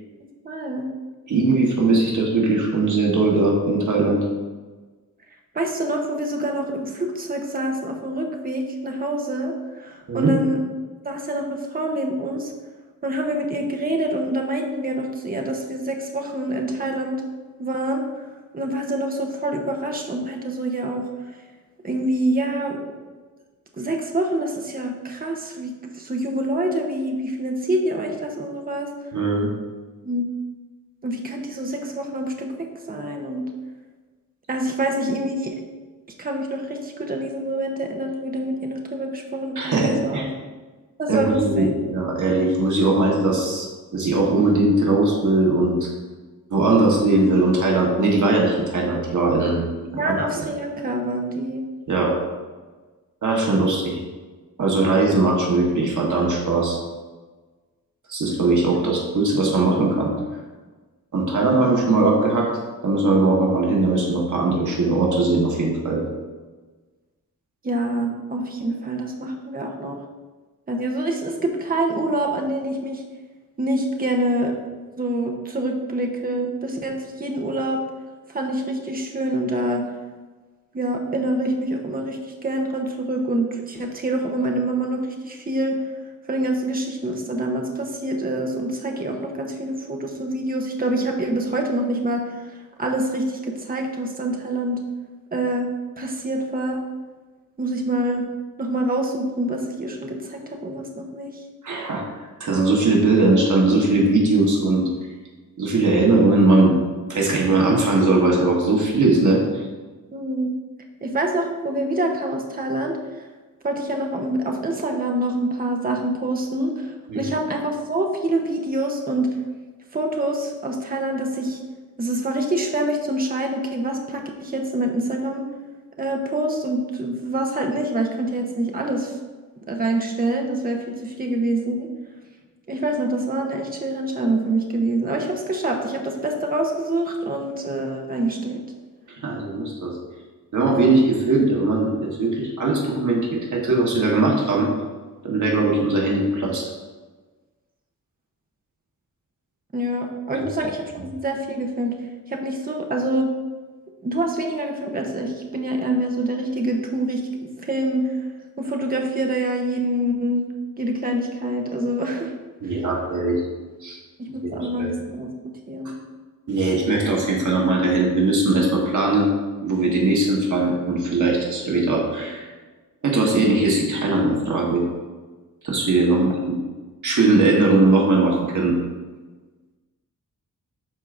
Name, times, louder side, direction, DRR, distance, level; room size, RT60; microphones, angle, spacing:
voice 1, 0.4-0.9 5.5-10.6 11.0-12.5 13.0-17.2 17.6-18.3 18.5-21.3 21.8-22.9 23.7-28.9 30.0-30.2 31.0-32.5 32.9-33.4 34.5-35.5 36.2-40.3 41.0-41.7 50.0-51.7 58.8-59.0 67.6-70.0 70.7-73.0 73.6-74.5 75.0-77.8 78.3-79.8 80.7-85.8 86.3-94.8 95.3-95.7 96.0-96.8 97.6-98.2 98.6-101.3 110.1-110.6 111.0-113.2 113.6-119.3 119.9-121.6 122.0-125.5 126.0-129.2 129.7-131.9 132.7-138.6 149.7-151.9 152.3-153.3 154.0-157.3 157.6-158.1 158.6-160.4 160.8-162.3 162.6-162.7 164.2-165.3 165.7-166.0 176.1-176.3, right 1 dB, 25° right, 1 dB, 0.8 m, -26 dB
voice 2, 1.3-4.2 10.1-10.3 29.1-29.5 39.6-40.2 41.1-43.7 43.9-45.9 46.5-49.6 49.9-50.1 51.9-52.1 53.2-54.0 54.6-56.8 58.1-60.1 61.1-62.5 62.8-66.0 101.6-102.0 102.4-104.9 105.6-106.8 107.1-109.7 117.1-117.3 139.2-139.9 140.5-144.7 145.2-146.6 150.3-150.4 162.6-163.4 163.8-164.0 164.8-164.9 166.5-169.3 169.6-172.5 173.0-174.8 175.6-176.3 177.0-178.8, right 2 dB, 60° right, -2 dB, 1.3 m, -20 dB
12.0 x 4.6 x 2.5 m, 1.3 s
wide cardioid pair, 180°, 34 cm